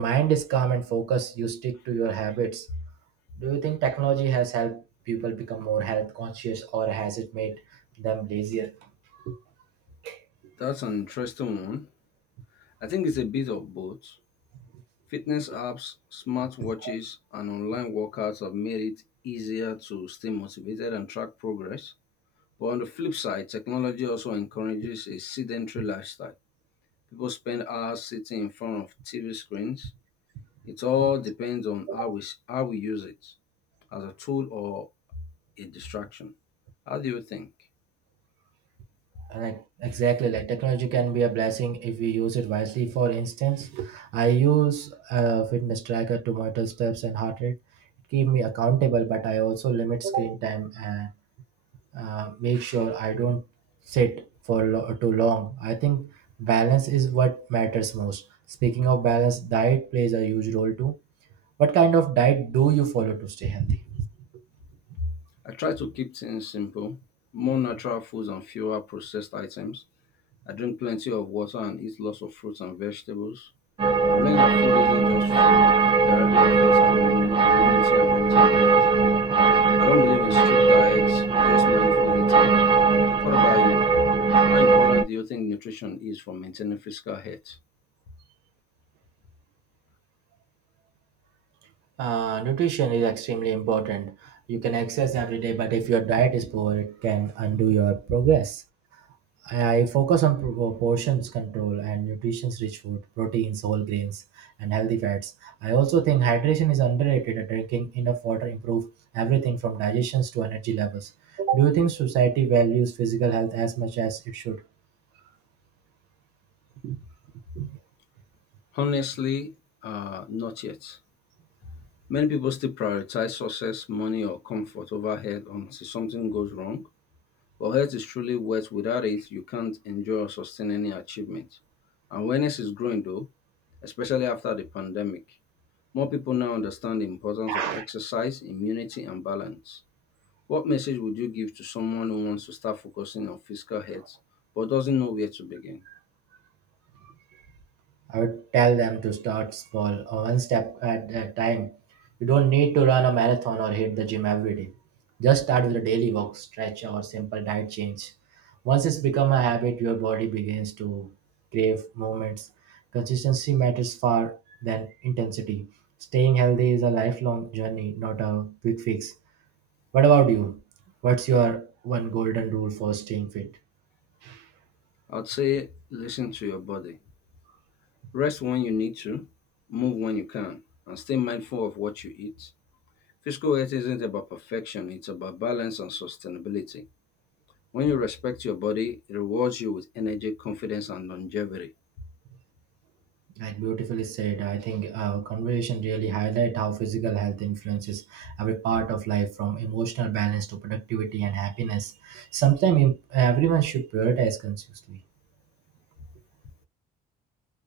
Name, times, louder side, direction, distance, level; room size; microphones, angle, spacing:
voice 1, 0.0-2.7 3.4-7.6 8.0-8.8 9.3-9.4 10.0-10.2 16.8-16.9 31.9-32.1 39.3-47.6 48.1-51.1 51.9-53.4 53.9-56.1 56.4-58.3 58.6-61.0 61.6-63.8 92.0-98.6 99.4-114.6 116.8-117.0 117.6-117.8 137.5-137.8 145.9-146.0 148.1-151.8 152.2-154.7 155.2-158.1 158.6-161.1 161.5-162.5 162.9-165.7 166.1-169.1 169.9-170.6 171.0-173.5 174.2-174.4 193.4-205.0, right 8 dB, 90° right, 0.5 m, -25 dB
voice 2, 10.6-11.9 12.8-14.2 15.1-19.0 19.2-21.9 22.6-26.3 27.1-29.9 30.6-33.3 33.9-34.9 35.6-36.3 36.9-37.5 65.4-67.0 67.3-69.8 70.5-73.5 74.1-78.7 79.8-82.5 83.2-83.8 84.5-87.6 118.7-119.5 119.8-121.0 122.1-126.8 127.6-131.5 132.1-133.3 133.8-135.2 135.9-139.8 140.5-144.2 144.6-145.8 175.1-177.0 178.1-179.3 179.7-180.6 180.9-182.5 183.3-186.8 187.7-191.7, left 6 dB, 75° left, 0.7 m, -30 dB
sound 1, 73.8-85.0, right 4 dB, 30° right, 0.5 m, -19 dB
2.4 x 2.3 x 2.4 m
cardioid pair, 110°, 17 cm